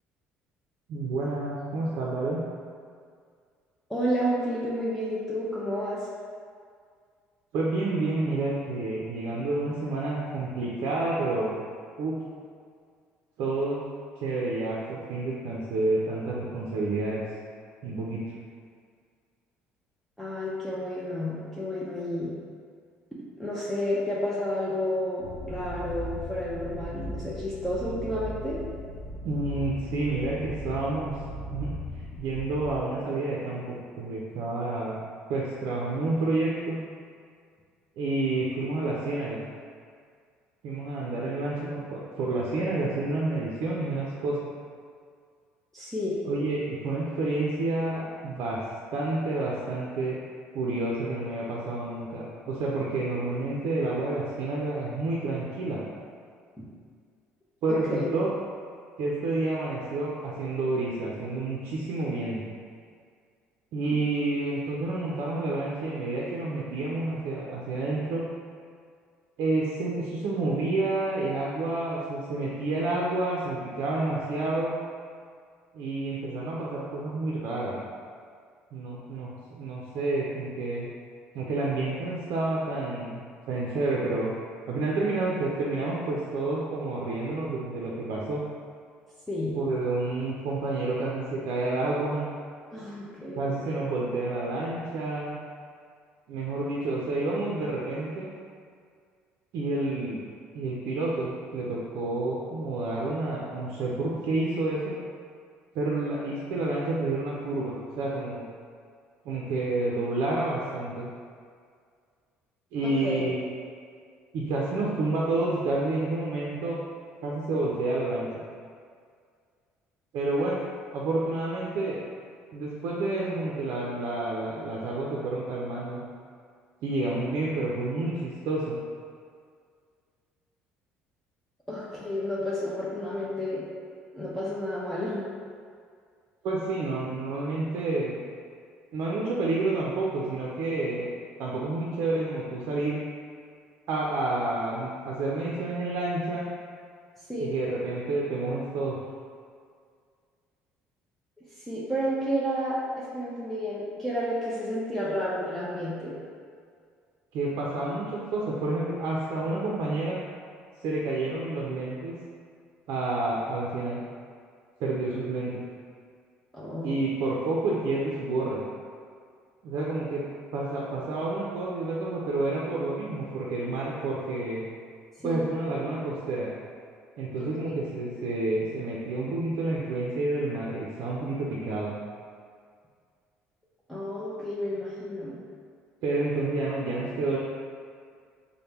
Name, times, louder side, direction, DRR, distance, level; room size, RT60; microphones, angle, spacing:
voice 1, 0.9-2.4 7.5-11.6 12.0-12.2 13.4-13.8 14.2-17.2 17.8-18.2 29.2-31.1 31.5-35.0 35.3-36.8 38.0-39.4 40.6-44.4 46.2-48.6 48.9-50.2 50.5-55.8 57.6-58.3 59.0-62.4 63.7-68.2 69.4-74.8 75.7-77.8 78.7-80.9 81.3-83.2 83.5-84.3 84.7-88.4 89.5-92.3 93.4-95.3 96.3-98.3 99.5-100.2 100.5-105.0 105.7-108.4 109.2-111.1 112.7-113.5 114.3-116.8 117.2-118.3 120.1-120.6 120.9-122.0 122.5-126.0 126.8-128.8 136.4-138.2 138.9-141.1 141.4-143.0 143.9-146.5 147.4-149.0 157.3-160.2 160.8-162.1 162.9-164.0 164.8-165.6 166.8-168.6 169.6-170.2 170.5-174.7 175.2-176.5 177.2-181.9 186.0-187.4, right 2 dB, 70° right, -4 dB, 0.5 m, -29 dB
voice 2, 3.9-6.0 20.2-22.3 23.4-28.6 45.7-46.2 56.6-56.7 57.9-58.1 89.3-89.6 92.7-93.5 113.0-113.2 131.7-133.6 134.1-135.2 147.3-147.5 151.6-156.2 166.5-167.0 175.2-175.4 177.6-177.7 183.9-185.3, equal, 5° left, -9 dB, 0.7 m, -31 dB
purr clip, 25.2-32.7, left 1 dB, 80° left, 0.9 m, -38 dB
3.3 x 2.1 x 4.2 m, 2.1 s
supercardioid pair, 75°, 5 cm